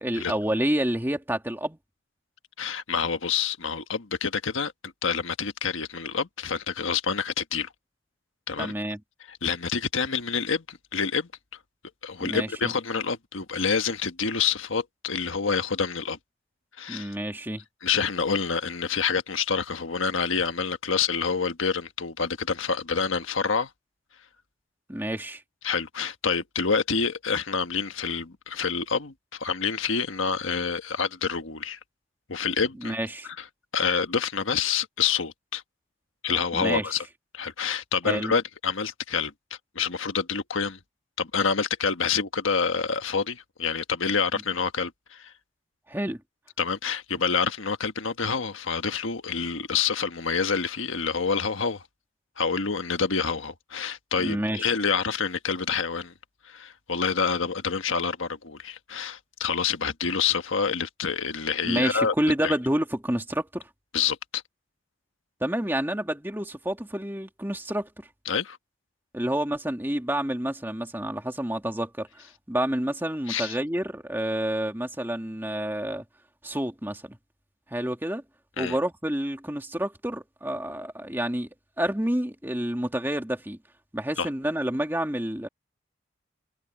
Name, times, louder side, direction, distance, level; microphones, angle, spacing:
voice 1, 0.0-1.8 8.6-9.0 12.2-12.7 16.9-17.6 24.9-25.4 32.8-33.3 36.5-36.9 38.0-38.3 44.3-44.4 45.9-46.2 54.2-54.7 61.6-63.7 65.4-68.1 69.1-76.0 76.4-77.2 77.7-78.2 78.6-81.5 81.8-83.6 83.9-85.5, right 1 dB, 10° right, 2.2 m, -29 dB
voice 2, 2.6-7.7 8.5-8.7 9.3-11.3 12.0-16.2 16.8-17.2 17.8-23.7 25.6-31.8 32.3-33.0 33.7-35.6 36.2-37.1 37.3-40.8 41.2-45.3 46.6-51.8 52.4-56.1 56.4-62.1 62.4-62.5 63.9-64.4 68.3-68.6 73.3-73.6 78.6-78.8 84.2-84.3, left 5 dB, 85° left, 1.4 m, -27 dB
head